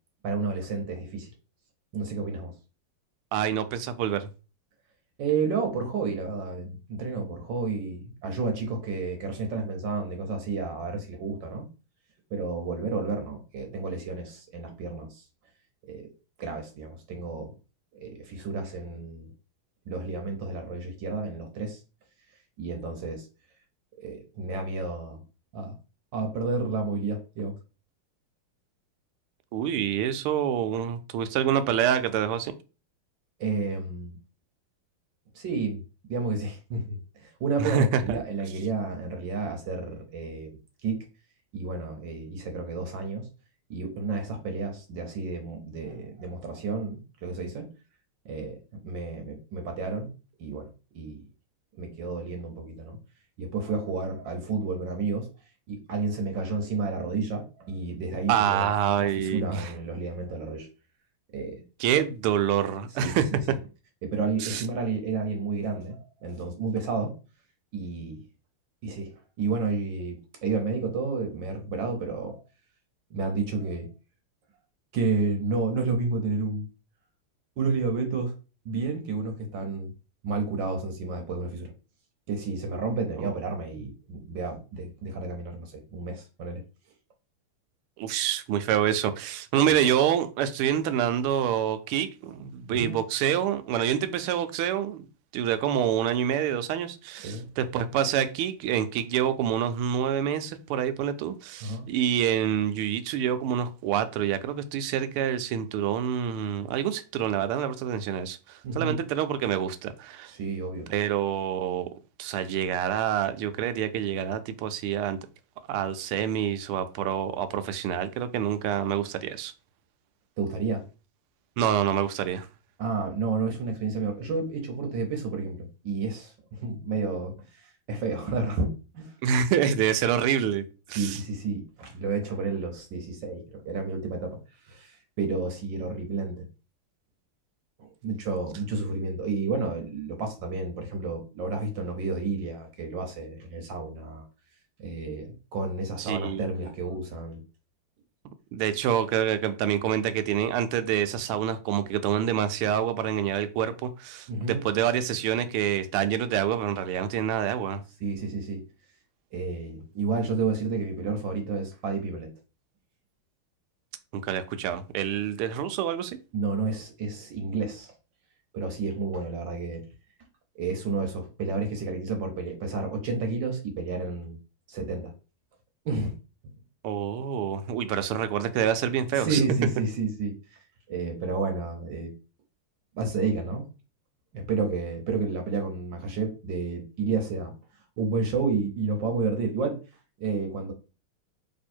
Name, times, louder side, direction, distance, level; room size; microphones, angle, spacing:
voice 1, 0.2-1.3 1.9-2.5 5.2-11.6 12.3-15.2 15.9-16.1 16.4-17.5 17.9-19.3 19.9-21.8 22.6-23.3 24.0-25.2 25.5-25.7 26.1-27.6 33.4-34.2 35.3-40.5 40.8-41.0 41.5-43.3 43.7-47.7 48.2-50.1 50.4-51.2 51.8-53.0 53.4-55.3 55.7-58.7 59.0-60.7 61.3-61.6 63.0-63.6 64.0-67.1 67.7-68.2 68.8-72.4 73.1-73.9 74.9-76.7 77.6-78.3 78.6-79.9 80.2-81.7 82.3-86.6 92.7-93.0 97.2-97.5 101.6-101.9 108.6-108.9 110.3-110.9 120.4-120.8 122.8-129.1 130.9-134.4 134.7-136.5 137.8-144.2 144.8-147.4 154.3-154.6 158.0-158.6 159.3-162.3 166.3-167.9 168.5-169.8 170.6-174.4 174.7-175.1 175.8-176.1 179.1-180.6 180.9-182.1 182.9-183.7 184.3-187.5 188.0-189.8 190.2-190.7, right 4 dB, 65° right, 1.4 m, -31 dB
voice 2, 3.3-4.3 29.5-32.5 37.6-38.2 58.3-59.7 61.8-63.3 64.4-64.6 83.2-83.3 88.0-95.1 95.3-110.3 110.9-111.9 112.2-115.2 115.7-119.5 121.6-122.5 129.2-131.2 146.0-146.7 148.5-157.8 164.1-166.2 176.8-179.4, right 9 dB, 80° right, 1.5 m, -27 dB
3.5 x 3.0 x 4.3 m
omnidirectional pair, 2.4 m